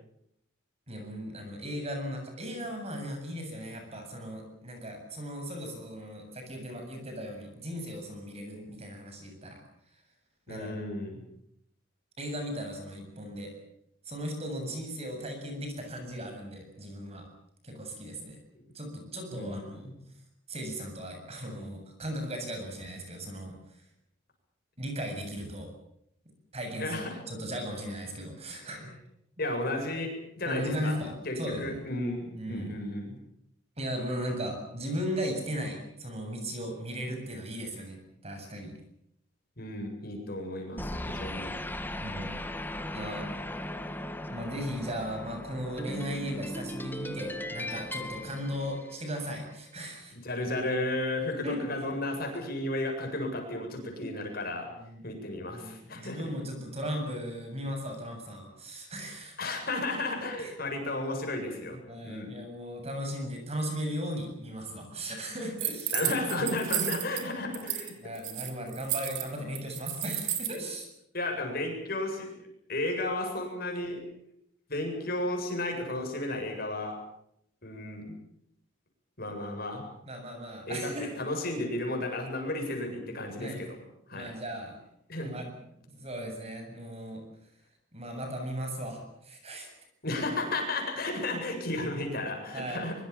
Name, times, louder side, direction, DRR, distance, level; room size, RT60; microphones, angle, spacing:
voice 1, 0.9-9.6 10.5-10.8 12.2-13.5 14.1-17.3 17.6-18.4 18.7-19.9 20.5-23.5 24.8-25.7 26.5-27.0 27.3-28.9 30.5-31.8 32.3-32.7 33.8-38.7 42.0-42.3 42.9-43.3 44.3-50.2 51.4-51.7 54.8-55.1 55.5-59.4 60.4-60.5 61.9-65.9 68.0-70.9 80.1-81.2 83.4-83.6 84.1-84.8 85.2-85.5 85.9-87.2 87.9-89.8 92.5-92.9, equal, 35° right, 4 dB, 7.5 m, -37 dB
voice 2, 10.5-11.2 19.3-19.9 26.8-27.2 28.5-28.9 29.4-33.2 39.6-41.6 50.1-54.7 55.0-56.2 59.4-61.8 62.0-62.3 65.9-67.9 71.1-72.3 72.7-74.0 74.7-77.0 77.6-78.0 79.2-79.8 80.7-83.8 84.1-84.3 85.1-85.3 90.0-92.9, left 2 dB, 50° left, 3 dB, 7.9 m, -33 dB
sound 1, 40.8-49.3, left 1 dB, 10° left, 1.7 m, -38 dB
sound 2, 65.6-67.2 67.5-67.9 68.2-70.6, right 11 dB, 75° right, 3.8 m, -32 dB
25.0 x 23.5 x 7.3 m, 0.74 s
head